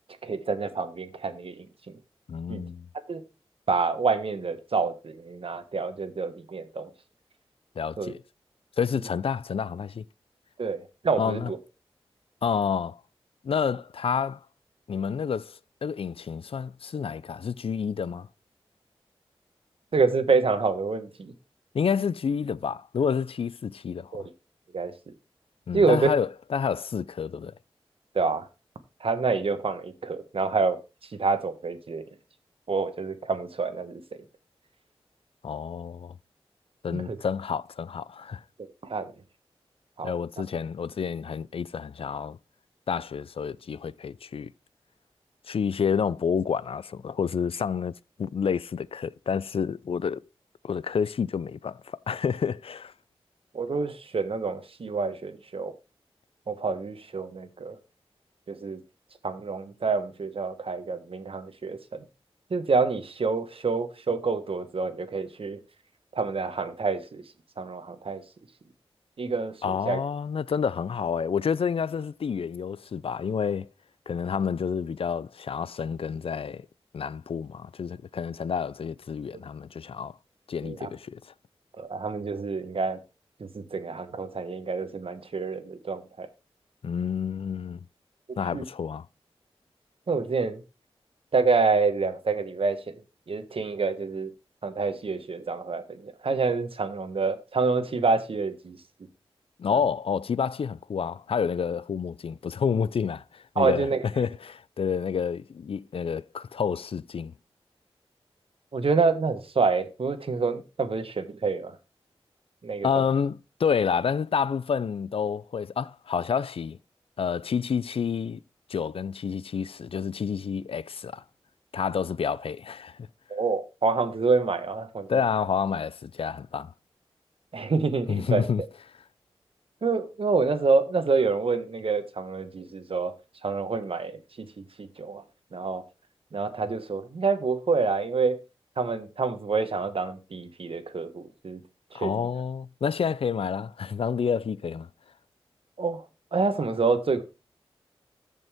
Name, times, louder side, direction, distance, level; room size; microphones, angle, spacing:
voice 1, 0.2-1.7 2.5-2.6 3.1-3.2 3.7-6.9 8.0-8.1 10.6-11.6 19.9-21.3 24.1-24.2 24.7-24.9 25.7-26.0 28.1-28.5 29.0-30.8 31.2-32.0 32.7-34.0 36.9-37.2 38.8-39.1 40.0-40.1 53.5-55.7 56.5-57.8 58.5-58.8 59.2-62.0 62.5-65.6 66.1-67.2 67.6-68.2 69.2-70.0 80.6-80.9 81.8-83.0 83.4-86.3 88.5-88.6 90.1-90.6 91.3-93.0 93.3-94.3 94.6-98.8 99.7-99.8 103.6-104.0 108.7-111.8 112.6-113.0 123.3-125.2 127.5-128.5 129.8-133.1 133.4-135.2 135.5-135.8 136.3-138.4 138.8-141.6 141.9-142.3 145.8-146.0 146.3-147.2, right 4 dB, 65° right, 1.2 m, -27 dB
voice 2, 2.3-2.9 7.8-8.2 8.8-10.0 11.2-11.5 12.4-13.0 13.4-14.4 14.9-18.3 21.7-24.3 25.7-27.5 35.4-36.2 36.8-38.4 40.0-42.4 42.9-44.5 45.5-47.9 48.2-50.2 50.6-52.9 69.6-73.7 74.1-76.7 76.9-80.1 80.5-81.2 86.8-87.8 88.4-89.1 99.6-107.3 112.8-116.8 117.2-118.4 118.7-121.2 121.7-123.1 125.1-126.7 128.1-128.6 141.9-144.9, left 6 dB, 65° left, 0.4 m, -29 dB
14.0 x 5.4 x 3.6 m
wide cardioid pair, 70°, 10 cm